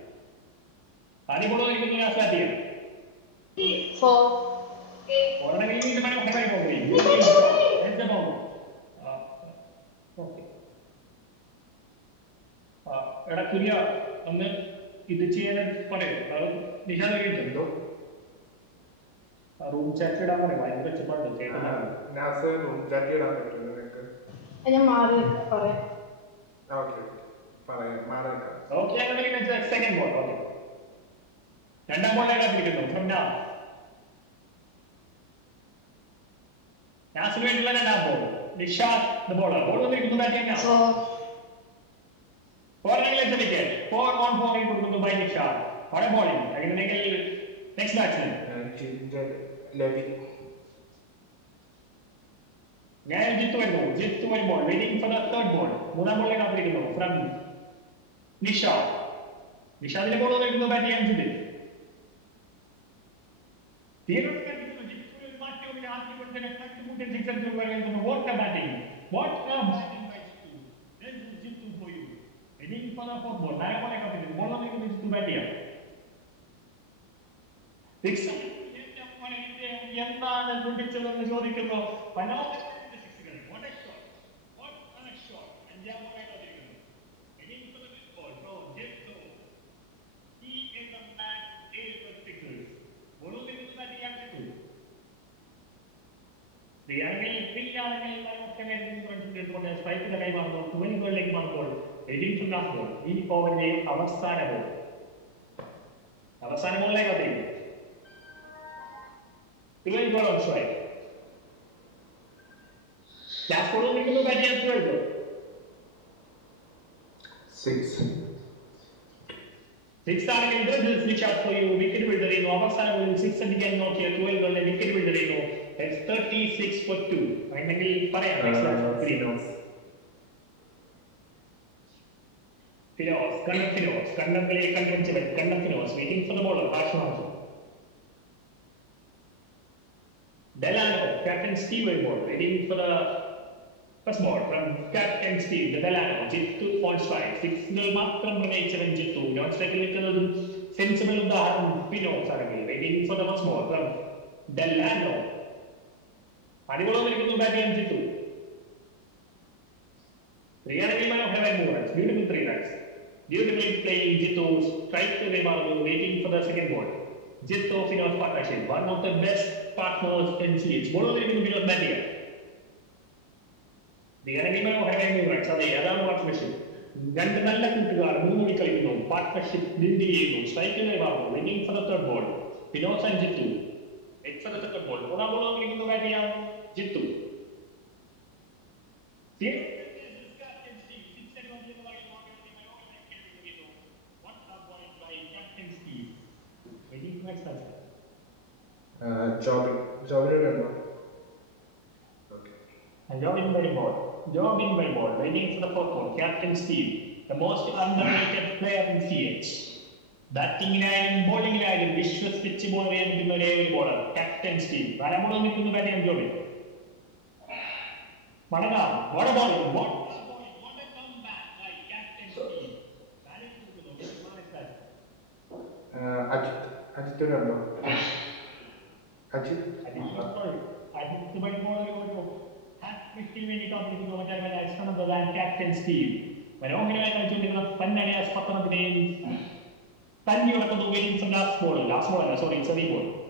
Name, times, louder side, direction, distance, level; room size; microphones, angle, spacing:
voice 1, 1.3-2.6 5.4-8.4 9.0-9.5 10.2-10.3 12.9-14.6 15.1-16.6 16.8-17.5 19.6-21.9 28.7-30.4 31.9-33.4 37.1-40.7 42.8-47.4 47.8-48.4 53.1-57.3 58.4-59.0 59.8-61.4 64.1-68.8 69.1-70.6 71.0-72.1 72.6-75.5 78.0-84.0 84.6-86.7 87.5-87.9 88.2-89.3 90.4-91.4 91.7-92.6 93.2-94.5 96.9-101.7 102.1-104.7 106.4-107.4 109.9-110.7 113.5-115.0 120.1-129.2 133.0-137.3 140.5-143.2 144.1-154.0 154.5-155.3 156.7-158.1 160.7-162.6 163.3-166.9 167.4-172.2 174.2-176.5 176.9-182.4 182.7-183.6 184.4-186.5 186.8-187.1 189.4-192.2 192.6-193.0 193.4-193.7 194.2-196.0 196.9-197.7 203.1-209.7 210.3-216.4 218.5-222.3 223.3-224.6 229.8-230.6 230.9-232.3 232.8-236.2 236.6-239.1 240.3-243.1, right 2 dB, 45° right, 1.9 m, -27 dB
voice 2, 3.6-4.6 4.9-5.4 6.3-6.4 6.9-8.0 24.6-25.8 40.6-41.3, left 5 dB, 70° left, 1.1 m, -22 dB
voice 3, 21.5-21.8 22.1-24.1 26.7-27.1 27.7-28.6 48.4-50.3 108.0-109.1 117.5-118.1 118.8-118.9 128.4-129.3 199.0-200.9 202.3-202.4 225.9-226.5 226.9-227.6 229.3-229.6 230.1-230.2, equal, 30° right, 0.9 m, -29 dB
voice 4, 113.0-113.6 114.0-114.6 133.5-133.7 154.5-154.6 207.7-208.3 209.6-209.9 217.4-218.0 222.3-222.7 224.0-224.2 225.5-225.6 226.0-226.1 227.7-228.8 229.9-230.2 239.2-239.6 242.5-242.6, equal, 80° right, 4.1 m, -34 dB
12.0 x 4.1 x 5.5 m
omnidirectional pair, 2.1 m